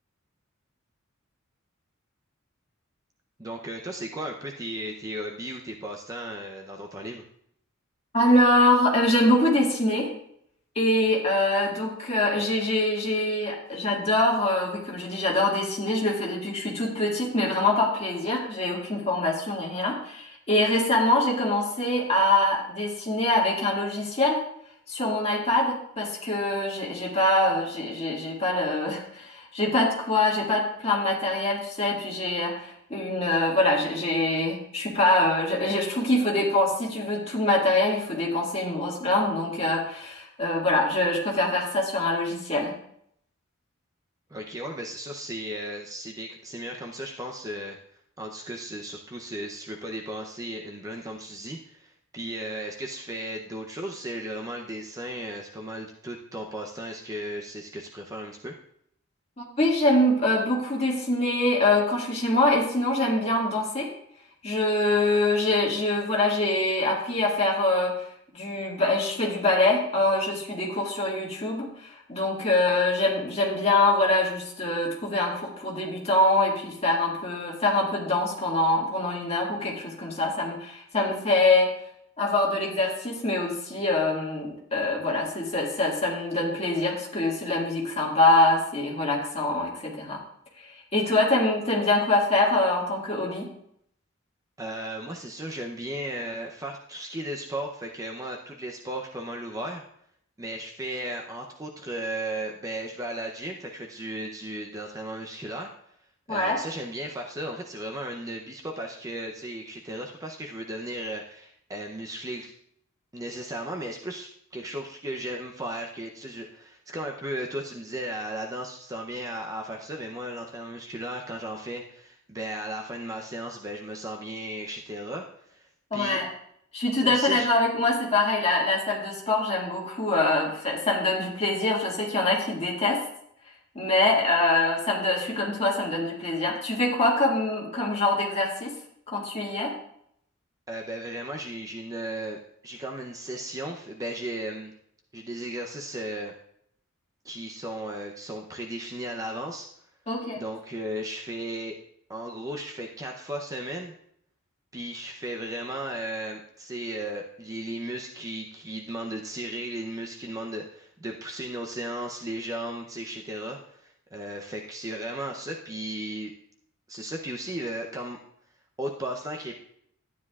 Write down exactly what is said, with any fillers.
Donc, euh, toi, c'est quoi un peu tes, tes hobbies ou tes passe-temps euh, dans ton temps libre? Alors, euh, j'aime beaucoup dessiner et euh, donc euh, j'ai, j'ai, j'ai- j'adore, euh, oui, comme je dis, j'adore dessiner. Je le fais depuis que je suis toute petite, mais vraiment par plaisir. J'ai aucune formation ni rien. Et récemment, j'ai commencé à dessiner avec un logiciel sur mon iPad parce que j'ai j'ai pas, euh, j'ai j'ai- j'ai pas le, j'ai pas de quoi, j'ai pas plein de matériel, tu sais. Et puis j'ai une euh, voilà j'ai j'ai- je suis pas euh, je, je trouve qu'il faut dépenser, si tu veux tout le matériel, il faut dépenser une grosse blinde, donc euh, euh, voilà, je, je préfère faire ça sur un logiciel. Ok, ouais, ben c'est sûr, c'est euh, c'est bien, c'est meilleur comme ça, je pense. Euh, en tout cas, c'est- surtout si, si tu veux pas dépenser une blonde comme tu dis. Puis, euh, est-ce que tu fais d'autres choses? C'est vraiment le dessin, euh, c'est pas mal tout ton passe-temps. Est-ce que c'est ce que tu préfères un petit peu? Oui, j'aime euh, beaucoup dessiner euh, quand je suis chez moi, et sinon j'aime bien danser. Je, j'ai, je, voilà, j'ai appris à faire euh, du, ba- je fais du ballet. Euh, je suis des cours sur YouTube, donc euh, j'aime, j'aime bien, voilà, juste euh, trouver un cours pour débutants et puis faire un peu, faire un peu de danse pendant pendant une heure ou quelque chose comme ça. Ça me, ça me fait avoir de l'exercice, mais aussi euh, euh, voilà, c'est, ça, ça, ça me donne plaisir parce que c'est de la musique sympa, c'est relaxant, et cetera. Et toi, t'aimes, t'aimes bien quoi faire euh, en tant que hobby? Euh, moi, c'est sûr, j'aime bien euh, faire tout ce qui est de sport. Fait que moi, tous les sports, je suis pas mal ouvert. Mais je fais, euh, entre autres, euh, ben, je vais à la gym, fait que je fais du, du, de l'entraînement musculaire. Euh, Ouais. ça, j'aime bien faire ça. En fait, c'est vraiment un hobby. C'est pas parce que, tu sais, et cetera. C'est pas parce que je veux devenir euh, euh, musclé nécessairement, mais c'est plus quelque chose que j'aime faire. Que, tu sais, je- c'est comme un peu, euh, toi, tu me disais, la, la danse, tu te sens bien à, à faire ça. Mais moi, l'entraînement musculaire, quand j'en fais, ben, à la fin de ma séance, ben, je me sens bien, et cetera. Ouais, Puis je suis tout à fait aussi, d'accord avec moi, c'est pareil, la, la salle de sport, j'aime beaucoup, euh, ça, ça me donne du plaisir, je sais qu'il y en a qui détestent, mais euh, ça me donne, je suis comme toi, ça me donne du plaisir. Tu fais quoi comme, comme genre d'exercice quand tu y es? Euh, ben vraiment, j'ai j'ai une euh, j'ai comme une session. Ben j'ai euh, j'ai des exercices euh, qui sont euh, qui sont prédéfinis à l'avance. Ok. Donc euh, je fais en gros je fais quatre fois semaine. Puis je fais vraiment euh, tu sais, euh, les, les muscles qui, qui demandent de tirer, les muscles qui demandent de, de pousser une autre séance, les jambes, tu sais, et cetera. Euh, fait que c'est vraiment ça. Puis c'est ça. Puis aussi, euh, comme autre passe-temps qui est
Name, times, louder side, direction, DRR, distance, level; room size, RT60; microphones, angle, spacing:
voice 1, 3.4-7.2 44.3-47.8 48.2-58.5 94.6-99.8 100.4-105.7 106.3-112.5 113.1-126.2 127.0-127.5 140.7-144.7 145.1-146.3 147.2-149.7 150.3-151.7 152.1-153.9 154.7-166.3 166.9-168.2 168.8-169.6, right 1 dB, 15° right, 2 dB, 0.6 m, -35 dB
voice 2, 8.1-10.1 10.8-24.4 24.9-42.7 59.4-63.9 64.4-67.9 68.3-81.7 82.2-90.2 90.6-93.5 106.3-106.6 125.9-126.3 126.7-133.0 133.8-138.7 139.1-139.7 150.1-150.4, left 2 dB, 30° left, -2 dB, 2.0 m, -24 dB
12.5 x 9.5 x 2.4 m, 0.70 s
head